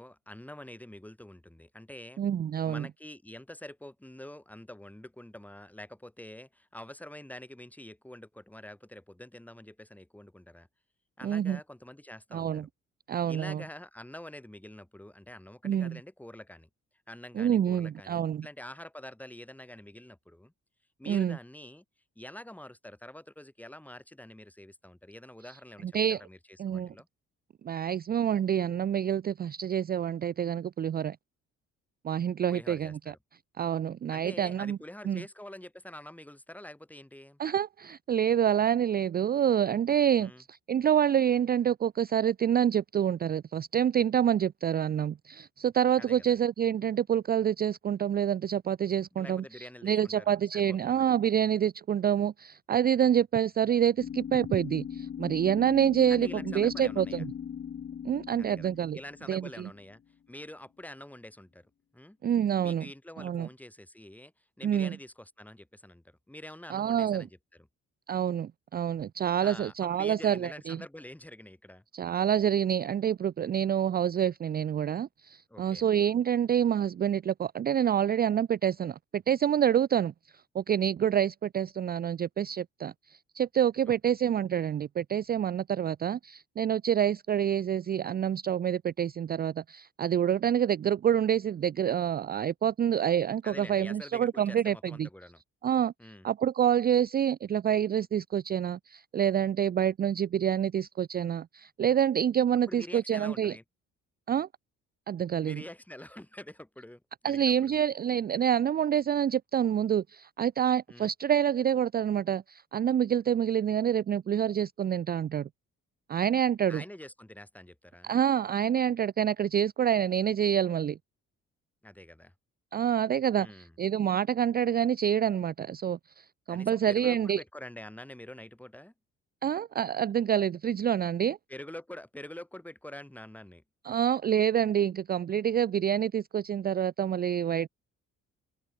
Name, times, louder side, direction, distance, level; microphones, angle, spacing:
voice 1, 0.0-2.2 2.6-10.7 11.2-12.7 13.3-16.7 17.1-20.5 21.0-21.8 22.2-26.4 26.7-27.1 32.5-33.2 34.1-37.4 40.2-40.4 46.0-46.2 49.1-51.1 56.1-57.2 58.4-58.7 58.9-60.0 60.3-61.7 61.9-62.2 62.6-64.3 64.6-67.3 69.4-71.8 75.5-75.9 83.9-84.0 93.4-95.4 96.0-96.3 102.7-103.6 105.4-107.8 110.9-111.1 116.7-118.2 121.8-122.3 123.4-123.7 126.5-128.9 131.5-133.6, left 1 dB, 5° left, 1.8 m, -46 dB
voice 2, 2.2-2.9 11.2-11.6 12.3-12.7 13.1-13.6 15.6-16.0 17.4-18.5 21.1-21.4 25.8-26.2 26.6-26.9 27.6-31.2 32.0-33.1 33.6-34.8 35.0-35.2 37.4-57.3 58.0-59.0 59.3-59.7 62.2-62.9 63.2-63.5 64.6-65.0 66.7-67.3 68.1-70.8 71.9-95.1 95.6-95.9 96.2-103.6 104.3-104.5 105.1-105.6 107.2-115.5 116.1-116.8 118.0-121.0 122.7-127.4 129.4-131.4 133.8-137.7, right 9 dB, 30° right, 0.4 m, -27 dB
sound 1, 54.0-59.8, left 8 dB, 40° left, 0.8 m, -39 dB
cardioid pair, 90°, 30 cm